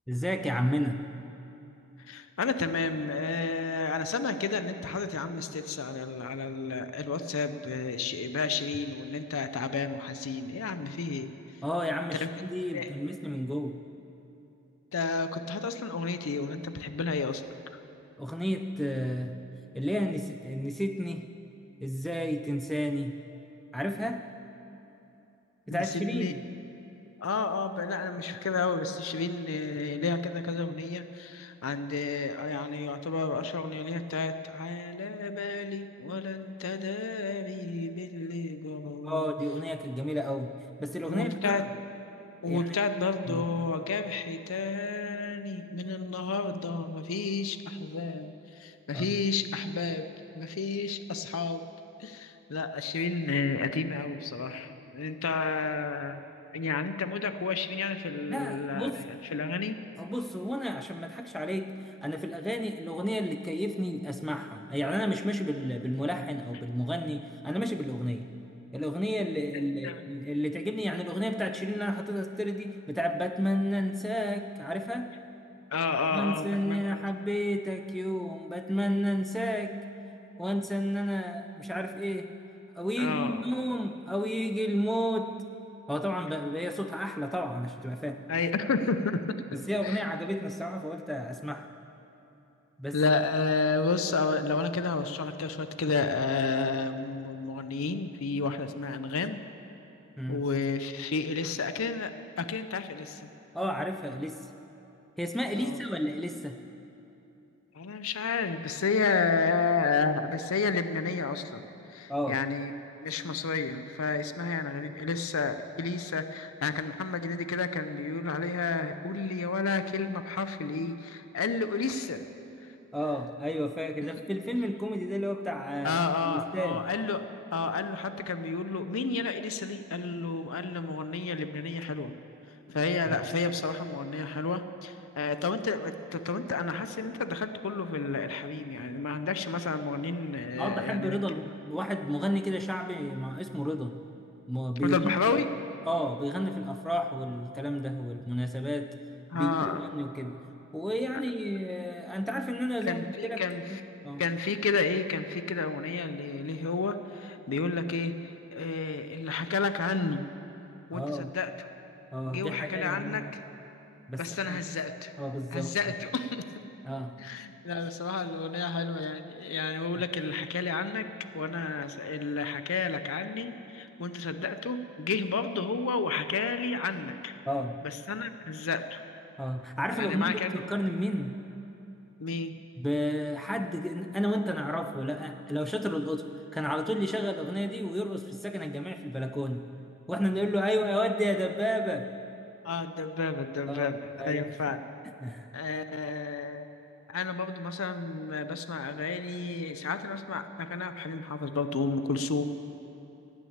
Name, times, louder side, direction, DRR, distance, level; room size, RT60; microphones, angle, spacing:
voice 1, 0.1-1.0 11.6-13.8 18.2-19.4 19.7-21.2 21.8-23.1 23.7-24.2 25.7-26.4 39.0-40.5 40.8-41.6 42.5-42.7 43.3-43.5 48.9-49.2 58.3-59.0 60.0-68.3 68.7-75.1 76.1-79.8 80.4-82.3 82.8-85.4 85.9-88.2 89.5-91.7 92.8-93.0 100.2-100.4 103.5-104.4 105.2-106.6 112.1-112.4 122.9-126.0 126.2-126.8 133.1-133.2 140.6-144.0 144.5-145.2 145.9-148.9 149.3-150.4 150.7-153.4 153.7-154.2 160.9-161.3 162.1-163.3 164.1-164.6 165.2-165.7 166.8-167.2 177.5-177.8 179.4-181.4 182.8-189.7 190.1-192.1 193.7-193.9 194.2-194.5 195.2-195.5, equal, ahead, 5 dB, 0.4 m, -32 dB
voice 2, 2.0-11.3 12.1-12.9 14.9-17.4 17.7-17.8 25.7-26.3 27.2-39.3 41.1-41.7 42.4-51.7 52.0-56.2 56.5-59.8 69.5-70.0 75.7-77.0 83.0-83.4 88.3-89.4 89.8-90.0 92.9-99.4 100.3-103.3 105.5-105.8 107.7-111.6 111.9-112.7 113.0-122.2 122.6-122.7 125.8-132.1 132.7-141.5 144.8-145.5 149.3-149.8 152.8-153.8 154.2-160.2 160.9-161.7 162.3-163.4 164.2-165.1 165.5-166.5 167.2-177.4 177.8-179.0 179.9-180.6 182.2-182.6 192.6-194.8 195.5-196.7 197.1-202.5, left 4 dB, 70° left, 11 dB, 0.6 m, -31 dB
17.5 x 6.2 x 8.7 m, 2.9 s
head